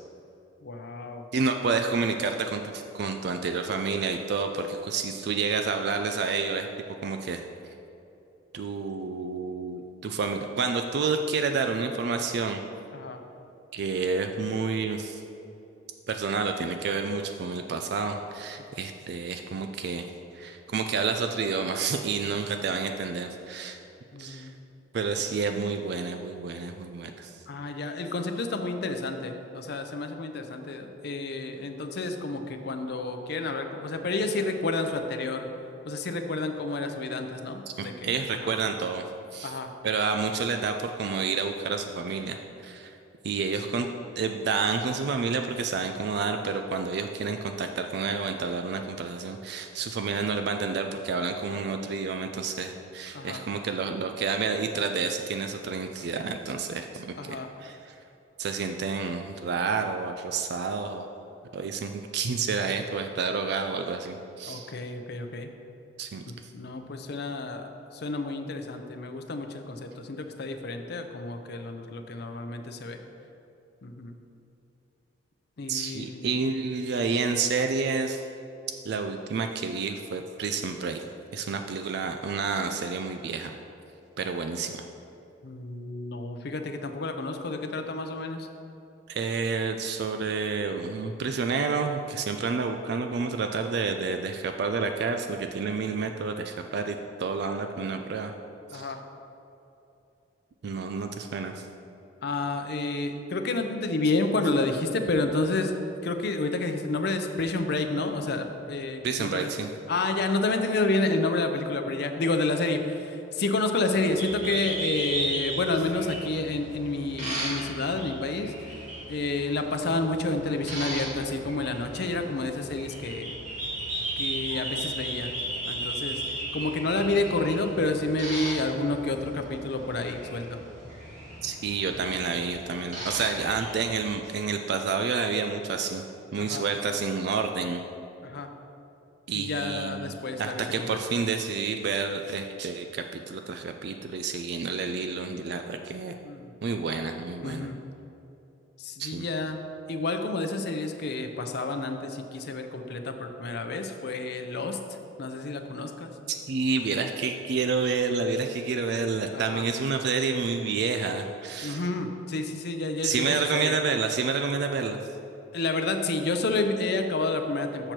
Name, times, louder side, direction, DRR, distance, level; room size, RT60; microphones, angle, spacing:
voice 1, 0.6-1.2 12.9-13.2 24.1-24.5 27.5-35.5 35.8-38.1 38.4-38.5 39.4-39.7 53.1-53.4 57.2-57.5 64.5-65.5 66.3-73.0 73.8-74.2 75.6-76.4 85.4-88.5 98.7-99.0 102.2-109.5 109.9-123.4 124.2-125.3 125.7-126.2 126.5-130.6 136.4-136.6 138.2-138.5 139.3-141.0 146.2-146.5 147.4-147.8 148.8-149.6 149.9-156.1 159.3-159.7 161.6-163.8 165.5-167.9, left 2 dB, 60° left, 6 dB, 0.5 m, -30 dB
voice 2, 1.3-6.7 7.0-7.4 8.5-12.6 13.7-15.2 16.1-20.1 20.3-23.8 24.2-24.5 24.9-27.3 37.8-39.1 39.3-39.5 39.8-42.9 43.2-43.9 44.2-57.9 58.4-61.1 61.5-64.7 66.0-66.2 75.7-78.2 78.8-81.0 81.3-83.6 84.2-84.8 89.1-98.3 98.7-98.9 100.6-101.7 109.0-109.7 131.4-136.0 136.3-137.8 139.3-140.1 140.4-146.1 146.6-147.7 149.0-149.2 156.3-161.8 163.0-165.0, right 5 dB, 60° right, 6 dB, 0.4 m, -29 dB
sound 1, 113.9-133.9, right 1 dB, 40° right, 1.7 m, -36 dB
6.7 x 4.5 x 6.0 m, 2.8 s
head